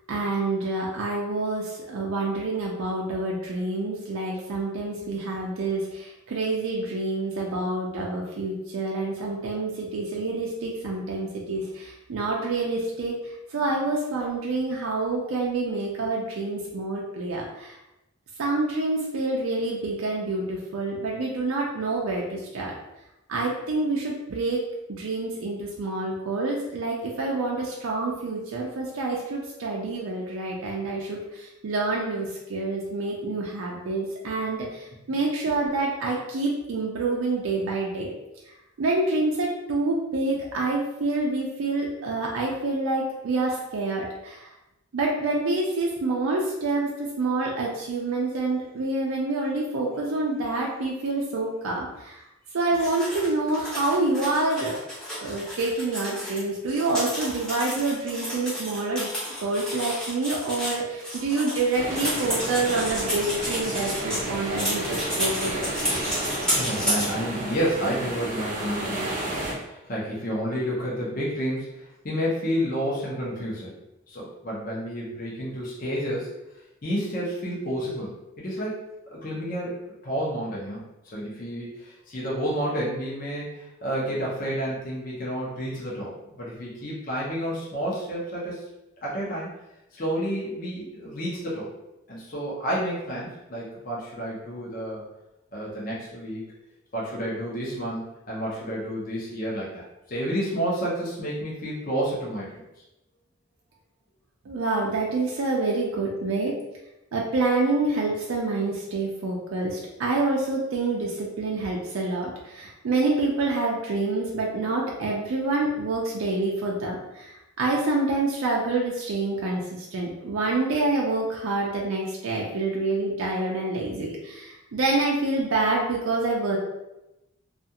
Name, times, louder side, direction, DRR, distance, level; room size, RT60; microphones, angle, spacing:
voice 1, 0.1-13.1 13.5-17.8 18.4-22.7 23.3-24.6 24.9-38.1 38.8-44.5 44.9-52.2 52.5-54.8 55.2-59.1 59.4-65.6 104.5-106.5 107.1-126.6, right 2 dB, 85° right, -2 dB, 0.4 m, -27 dB
sound 1, 52.7-56.4 56.7-64.2 64.6-67.1, equal, 5° left, 0.7 m, -31 dB
sound 2, 61.7-69.5, right 1 dB, 40° right, 0.6 m, -32 dB
voice 2, 66.5-73.7 74.1-76.3 76.8-88.7 89.0-89.5 89.9-91.7 92.1-95.0 95.5-96.4 96.9-102.6, equal, 45° left, -6 dB, 0.7 m, -30 dB
2.4 x 2.3 x 2.8 m, 0.93 s
head